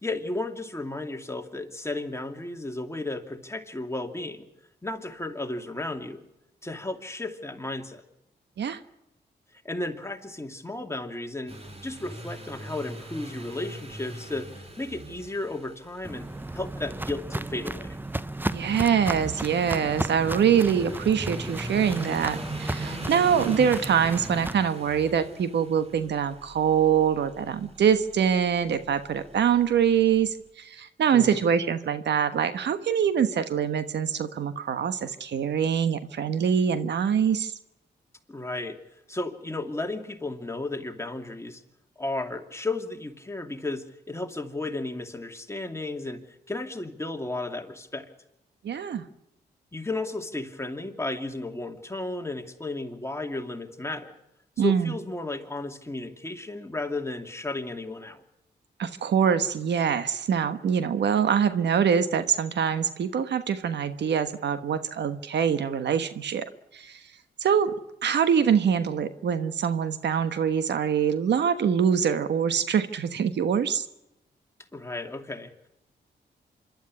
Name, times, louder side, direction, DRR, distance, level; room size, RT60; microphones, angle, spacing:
voice 1, 0.0-4.5 4.8-6.2 6.6-8.0 9.6-16.3 16.5-18.0 31.1-31.5 38.3-38.8 39.1-41.6 42.0-46.2 46.5-48.1 49.7-54.1 54.6-58.2 74.7-75.7, left 2 dB, 15° left, 4 dB, 2.6 m, -34 dB
sound 1, 11.5-30.3, right 1 dB, 35° right, 3.8 m, -42 dB
Walk footsteps, 16.0-24.5, right 2 dB, 10° right, 0.7 m, -34 dB
voice 2, 18.5-37.5 48.6-49.0 54.6-55.0 58.8-66.4 66.7-67.0 67.4-67.7 68.0-73.8, right 7 dB, 80° right, 11 dB, 1.3 m, -24 dB
26.0 x 12.0 x 9.7 m, 0.88 s
cardioid pair, 70°, 18 cm